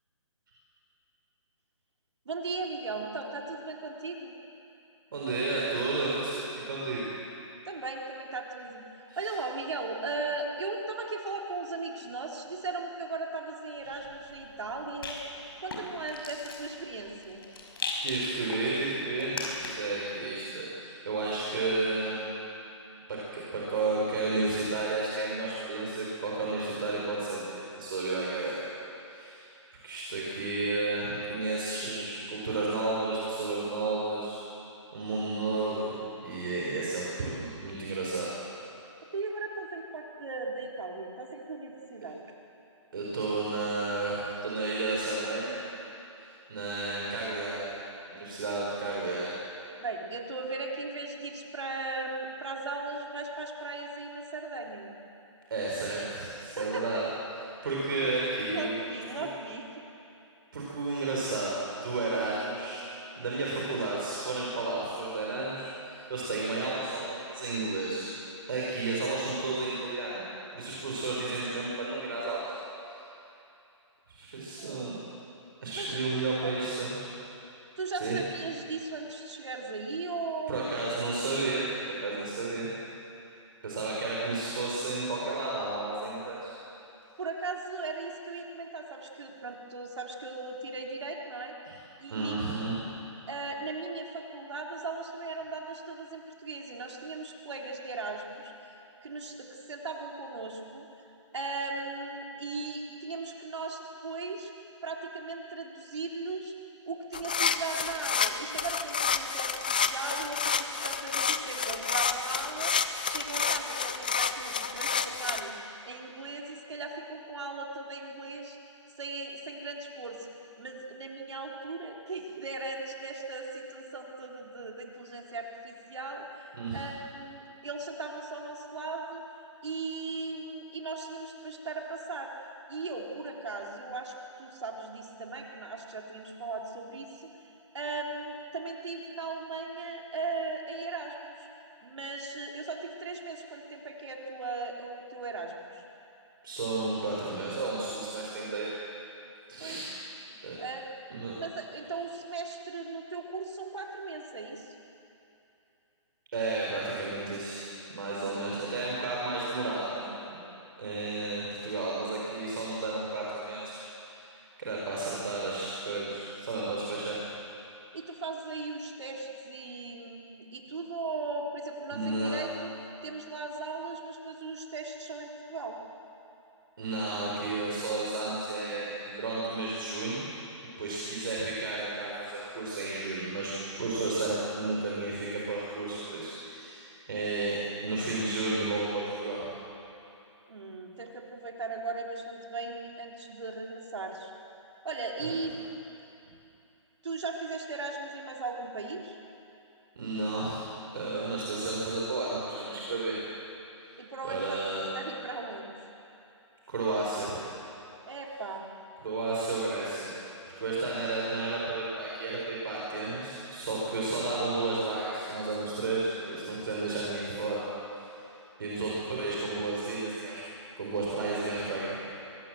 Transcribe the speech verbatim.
Bom dia, Miguel. Então, está tudo bem contigo? Bom dia a todos e contigo. Também, também está tudo. Olha lá, Miguel, ah, eu estava aqui a falar com uns amigos nossos, disseram-me que agora estavas em Erasmus em Itália. Conta-me lá dessa tua experiência. Tive que ver, tive que ver. Isto é, isto, eu acho que para, que- para qualquer universitário, acho que é a melhor experiência que qualquer universitário pode sentir na sua vida académica. Porque isto aqui eh, conheces culturas novas, pessoas novas, um mundo novo e é, é sempre muito engraçado. Então, e agora estás em que parte da, da Itália? Estás em que universidade? Eu estou na, estou na Ilha da Sardenha, na Cagliari, Universidade de Cagliari. Bem, eu estou a ver aqui em vez de ires para, para as aulas, vais para as praias aí na Sardenha. É certo, isso é verdade. Porque Logo aqui, vi, logo vi. Porque o engraçado do Erasmus, da minha faculdade, se forem para lá pessoas de Erasmus, eles têm uma aula só em inglês. Aqui as aulas são todas em italiano. Por isso os professores dizem mesmo para não ir às aulas. Por isso, acho que Mas escolhi o melhor país sempre. tu já Sim. sabias disso antes de chegares aí Por ou... acaso não sabia. Por acaso não sabia. Pensava que era como se fosse em qualquer lado, aulas em inglês. Por acaso era isso que eu ia comentar, sabes que, pronto, tu sabes que eu tirei direito, não é? E Uhum. ah, na minha faculdade as aulas também eram dadas todas em português e nós tínhamos colegas de Erasmus que, nos, que se sentavam connosco, ahm, e tínhamos que nós depois praticamente traduzir-lhes o que tinha sido dado na aula. Isto agora tem uma inteligência artificial e uma coisa que vai fazer diferente. Vão entrar na aula, chegam a casa, podem ter aquilo de transformar em inglês e se calhar ficam com a aula toda em inglês sem, sem grande esforço. Mas na minha altura, quem dera antes desta situação toda de- da inteligência artificial, hum, eles sentavam-se ao nosso lado e, e nós tínhamos depois de estar a passar. E eu, por acaso, eu acho que tu sabes disso também, que acho que já tínhamos falado sobre isso, hum, também estive na Alemanha, ah, em Erasmus, mas eh, eu só tive três meses. Quanto tempo é que é a tua, é o teu Erasmus? São quatro meses, é um semestre inteiro. Pois. Ah, É. mas ah, então o semestre no teu curso são quatro meses, é isso? É praticamente isso, mais ou menos. Até é um bocado mais demorado em Portugal, mas aqui só nos deram quatro meses, que era para acertar as coisas, só não para despachar. E tu fazes aí os testes e, e tudo, ou, por exemplo, nós em Direito Não, temos lá as aulas, mas depois os testes são em Portugal. não, aqui eu só exames é durante o mês de junho, e depois se quiser ficar em casa fazer recurso é em julho, mas o professor disseram que nunca ninguém fica para o recurso, por isso é no fim de julho vou para Portugal. Hum, tens que aproveitar agora é bastante bem antes de regressares. Olha, e tu já fizeste Erasmus em mais algum país? Não, eh, mas estou sempre a fazer para lá, depois tenho que escrever. E para onde vais pensar Para e para onde? Croácia. Epá, Croácia ou Grécia. Porque eu esta ano era, não era para ir para aqui, era para ir para Atenas, só que eu só dava duas vagas, nós éramos três, por isso não quiseram deixar ninguém fora. E nos outros países com boas ilhas, com boas praias, e para aqui.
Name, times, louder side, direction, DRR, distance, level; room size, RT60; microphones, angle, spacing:
voice 1, 2.3-4.3 7.7-15.2 15.6-17.4 39.1-42.2 49.8-54.9 56.5-56.8 57.6-57.7 58.0-58.1 58.5-59.7 74.6-75.0 75.8-76.5 77.8-80.8 87.2-92.5 93.3-98.7 99.0-100.9 101.3-104.5 104.8-106.5 106.9-115.5 115.8-118.6 119.0-120.3 120.6-129.2 129.6-132.3 132.7-137.3 137.7-141.5 141.8-145.8 149.6-149.9 150.6-150.9 151.3-154.7 167.9-172.7 173.0-175.8 190.5-194.3 194.8-195.9 197.0-199.2 204.0-204.6 204.9-205.7 208.1-208.7, right 3 dB, 65° right, 0 dB, 3.7 m, -37 dB
voice 2, 5.1-7.1 9.1-9.2 18.0-22.2 23.1-28.6 29.0-29.5 29.8-34.4 34.9-35.9 36.2-38.3 42.9-45.6 46.2-47.6 48.1-49.3 55.5-57.0 57.6-58.7 59.2-59.3 60.5-62.8 63.1-68.1 68.5-70.2 70.5-72.6 72.9-73.0 74.1-75.0 75.6-76.9 78.0-78.2 80.5-82.7 83.6-86.5 91.7-91.8 92.1-92.8 126.5-126.8 146.4-148.7 149.5-149.9 150.4-150.6 151.1-151.4 156.3-160.4 160.8-164.2 164.6-167.2 171.9-172.3 176.8-180.3 180.8-183.5 183.8-187.6 187.8-189.5 195.2-195.3 200.0-200.7 200.9-203.2 203.8-203.9 204.2-204.8 206.7-207.4 209.0-210.1 210.6-217.6 217.9-218.1 218.6-220.4 220.8-221.9, right 3 dB, 45° right, -4 dB, 4.6 m, -32 dB
Rattle, 13.9-20.0, left 3 dB, 50° left, 4.8 m, -39 dB
sound 1, 107.1-115.4, left 6 dB, 15° left, 0.4 m, -29 dB
23.5 x 21.0 x 7.7 m, 2.8 s
hypercardioid pair, 175°, 16 cm